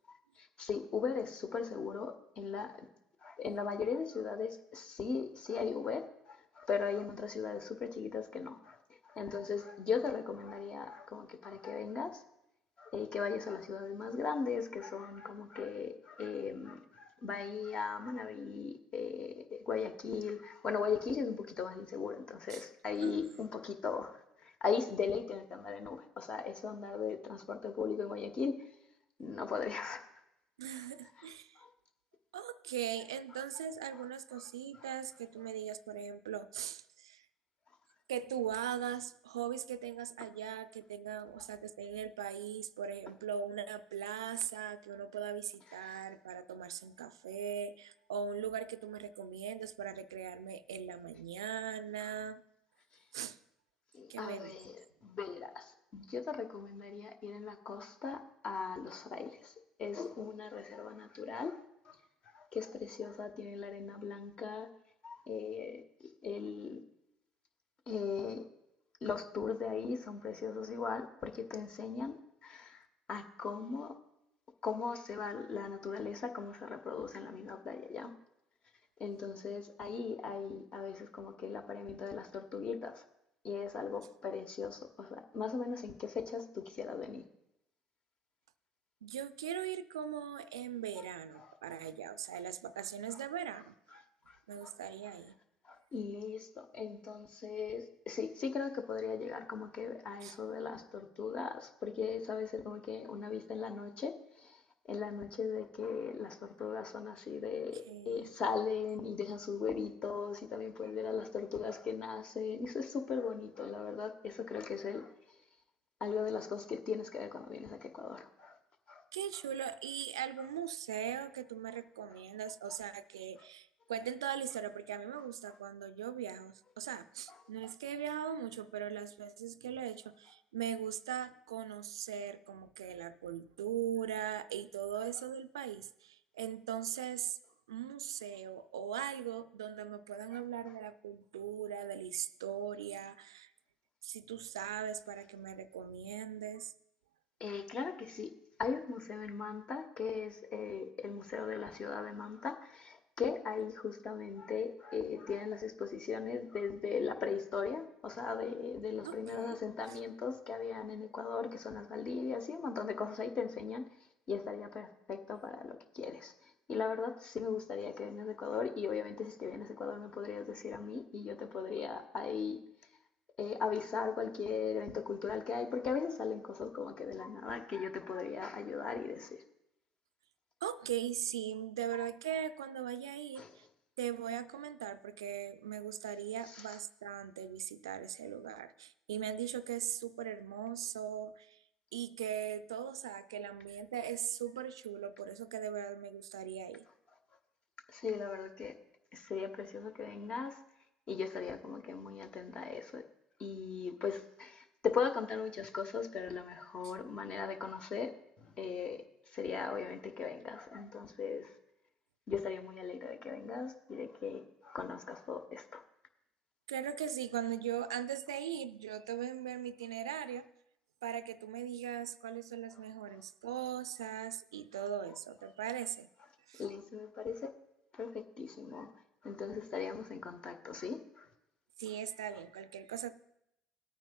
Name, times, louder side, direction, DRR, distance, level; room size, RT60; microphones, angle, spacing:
voice 1, 0.4-2.7 3.2-8.8 9.0-12.2 12.8-24.2 24.4-28.5 29.2-30.0 31.2-31.3 31.6-31.7 45.8-46.0 53.9-59.5 59.8-62.0 62.2-64.7 65.0-65.8 66.2-66.8 67.9-68.4 69.0-73.9 74.6-78.1 79.0-83.0 83.4-87.2 91.4-91.5 93.9-94.4 94.6-94.7 95.6-104.6 104.9-115.1 116.0-118.5 118.9-119.0 127.3-127.4 147.4-148.3 148.6-163.8 164.3-166.3 166.7-172.6 173.4-179.4 183.4-183.5 186.5-186.6 197.9-198.7 199.1-200.6 201.1-203.0 203.4-208.1 208.4-209.0 209.3-211.5 212.3-215.8 226.6-227.5 227.9-228.9 229.2-231.3, left 6 dB, 45° left, 7 dB, 1.0 m, -38 dB
voice 2, 30.6-31.6 32.3-37.2 38.1-52.4 53.1-53.4 54.1-54.5 89.0-94.0 94.5-95.3 100.2-100.4 107.4-107.5 107.9-108.3 119.1-137.4 137.7-143.5 144.0-146.7 159.0-159.6 180.6-183.7 184.0-191.6 191.9-196.8 206.8-206.9 216.7-220.5 221.0-226.1 226.5-226.6 231.8-233.2, right 9 dB, 85° right, 15 dB, 0.3 m, -40 dB
18.5 x 9.1 x 2.3 m, 0.84 s
hypercardioid pair, 60°, 3 cm